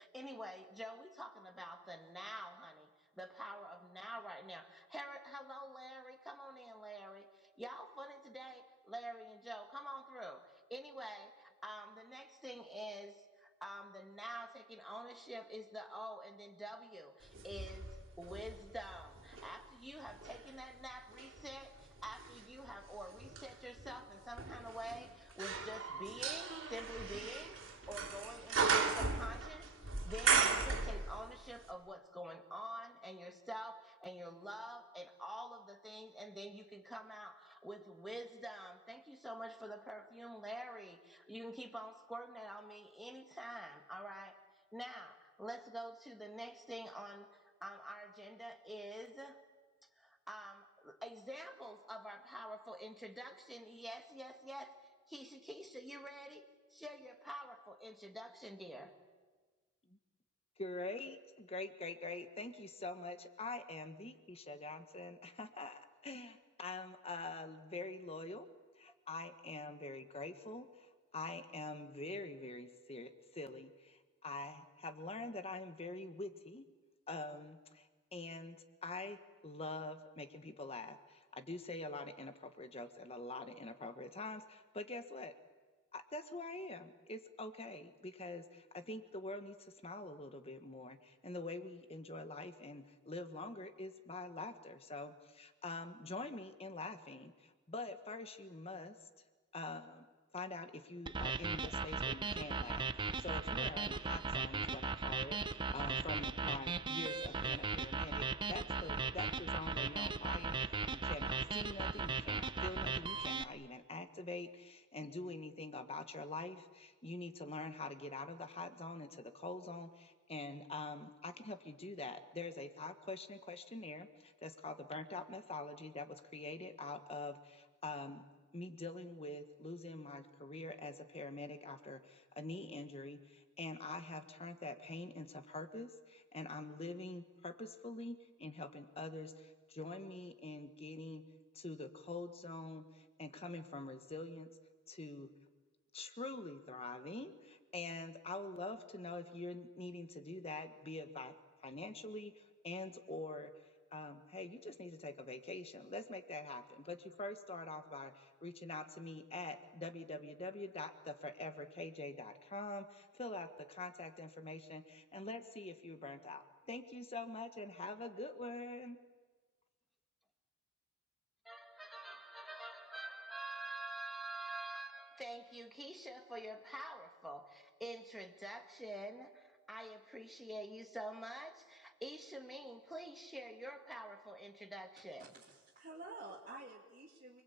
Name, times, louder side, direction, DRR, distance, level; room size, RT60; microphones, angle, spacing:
voice 1, 0.0-44.4 44.7-49.4 50.0-59.0 171.5-185.4, right 1 dB, ahead, 4 dB, 2.0 m, -48 dB
sound 1, 17.3-19.5 20.1-31.4 31.7-31.8, right 5 dB, 75° right, 3.0 m, -37 dB
voice 2, 60.6-68.5 68.8-76.6 77.1-85.3 85.9-98.9 99.5-100.1 100.3-128.2 128.5-141.2 141.5-144.5 144.9-145.3 145.9-151.3 151.6-153.5 153.9-169.0, left 2 dB, 30° left, 9 dB, 1.4 m, -46 dB
sound 2, 101.1-113.4, right 4 dB, 25° right, 0.7 m, -38 dB
voice 3, 185.2-187.4, right 2 dB, 45° right, -3 dB, 2.4 m, -51 dB
29.0 x 21.0 x 8.5 m, 1.4 s
head